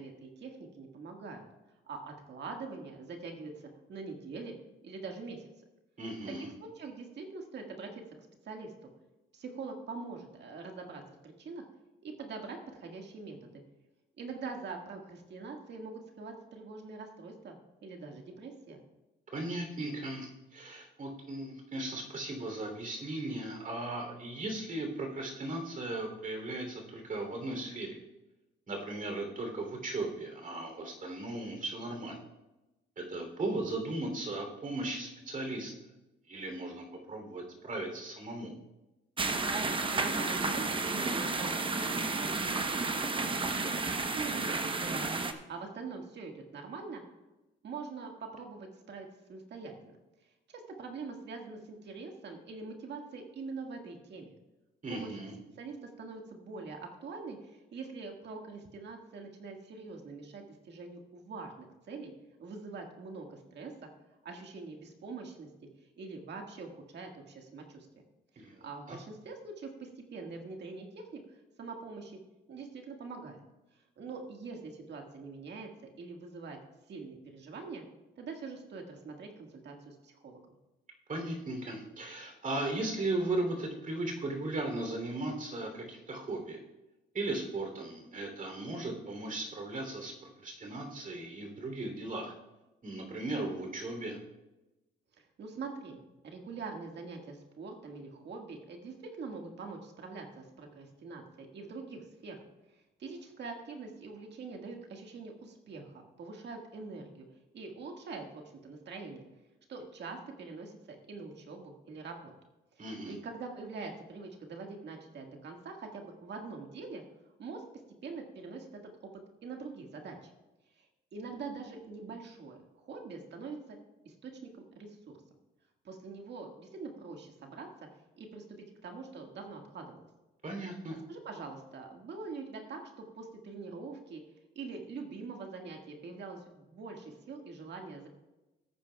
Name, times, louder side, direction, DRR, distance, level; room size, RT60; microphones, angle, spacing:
voice 1, 0.0-1.4 1.8-4.5 4.8-5.5 6.4-8.0 8.4-8.7 9.3-11.6 12.0-13.5 14.2-17.6 17.8-18.8 39.9-43.8 44.1-45.1 45.5-47.0 47.6-49.9 50.5-54.3 54.9-55.1 55.6-62.1 62.4-63.7 64.2-65.5 66.0-68.0 68.3-72.2 72.5-73.4 73.7-75.7 76.0-76.6 76.9-77.8 78.2-80.4 95.1-102.5 102.7-107.2 107.5-109.3 109.7-112.3 112.7-117.0 117.4-117.6 118.0-118.7 119.4-120.3 120.7-120.9 121.1-123.8 124.0-125.1 125.8-127.7 128.2-128.4 128.8-130.1 131.1-134.2 134.5-138.1, right 4 dB, 60° right, 2 dB, 1.8 m, -44 dB
voice 2, 6.0-6.5 19.3-28.0 28.7-32.2 33.0-35.7 36.3-38.5 54.8-55.3 68.4-69.0 81.1-86.6 87.1-92.3 92.8-94.2 112.8-113.1 130.4-131.0, right 2 dB, 40° right, 3 dB, 3.1 m, -37 dB
sound 1, 39.2-45.3, right 3 dB, 25° right, 0.9 m, -32 dB
17.5 x 9.0 x 2.3 m, 1.0 s
cardioid pair, 90°, 20 cm